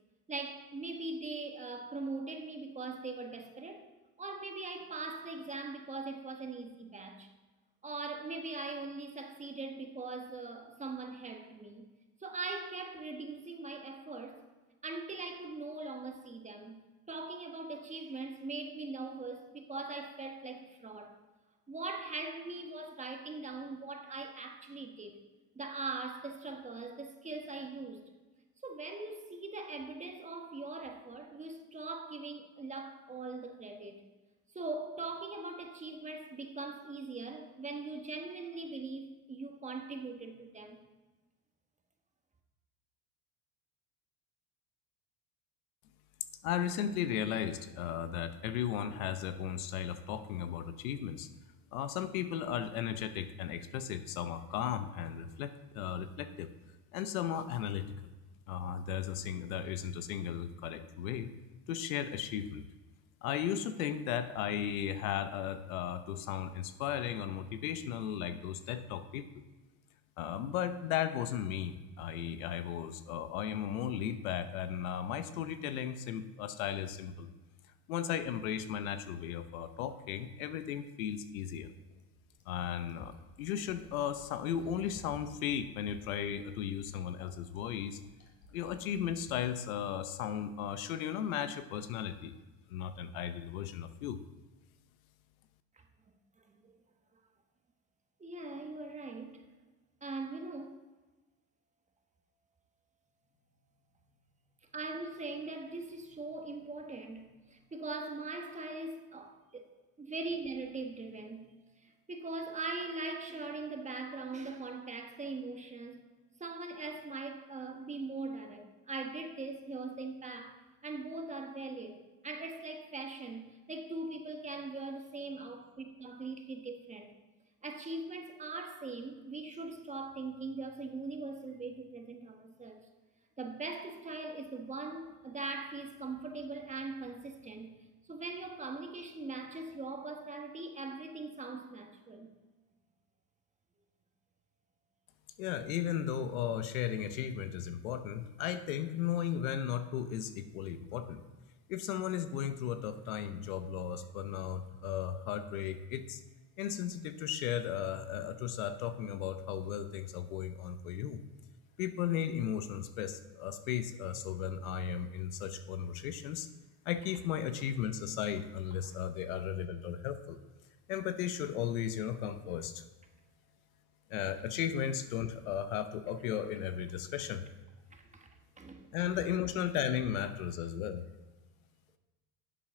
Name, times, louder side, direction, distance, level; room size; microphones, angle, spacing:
voice 1, 0.3-3.9 4.2-7.3 7.8-11.9 12.2-14.5 14.8-16.8 17.1-21.2 21.7-25.2 25.5-28.0 28.6-34.0 34.5-40.8 96.4-96.7 98.2-99.4 100.0-100.8 104.7-111.5 111.8-116.0 116.4-127.1 127.6-132.8 133.4-137.8 138.1-142.3 177.9-178.9, right 3 dB, 15° right, 1.3 m, -41 dB
voice 2, 46.4-51.3 51.7-56.5 56.9-57.9 58.5-61.3 61.7-62.6 63.2-69.2 70.2-77.3 77.9-81.7 82.5-88.0 88.5-92.3 92.7-94.2 145.4-151.2 151.7-156.2 156.6-161.2 161.8-166.5 166.9-170.4 170.9-172.8 174.1-177.4 178.9-181.0, left 9 dB, 85° left, 0.8 m, -35 dB
Fill (with liquid), 81.4-89.5 90.8-90.9, left 2 dB, 45° left, 2.8 m, -56 dB
11.0 x 7.7 x 3.8 m
supercardioid pair, 95°, 41 cm